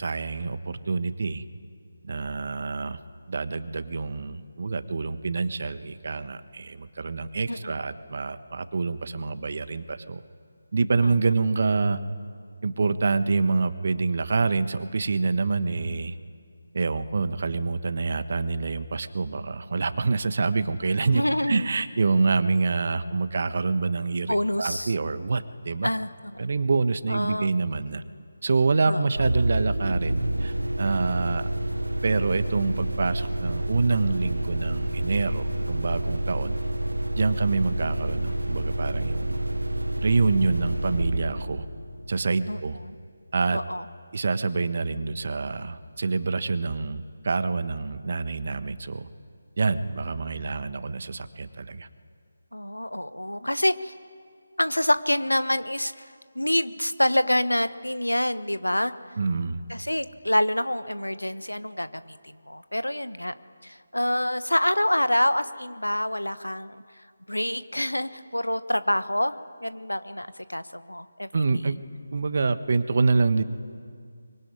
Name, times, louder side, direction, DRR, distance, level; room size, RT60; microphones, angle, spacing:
voice 1, 0.0-1.4 2.0-3.0 3.3-10.2 10.7-12.0 12.6-16.1 16.7-25.9 26.4-28.0 28.4-31.5 32.0-36.6 37.1-39.5 40.0-41.7 42.1-42.8 43.3-43.6 44.1-49.1 49.6-51.9 59.2-59.6 71.3-71.8 72.1-73.4, right 4 dB, 45° right, 11 dB, 1.3 m, -26 dB
voice 2, 7.5-7.8 11.0-11.1 21.1-21.7 24.3-24.9 25.8-26.4 27.1-27.5 28.9-29.0 31.2-31.3 42.5-42.6 43.5-43.8 52.5-53.9 54.6-56.1 56.3-58.9 59.7-62.2 62.5-63.3 63.6-66.8 67.3-71.3, left 1 dB, 85° left, 13 dB, 1.2 m, -26 dB
sound 1, 29.2-42.6, right 1 dB, 85° right, 1.3 m, -29 dB
24.0 x 23.0 x 9.8 m, 2.1 s
figure-of-eight pair, 155°, 0 cm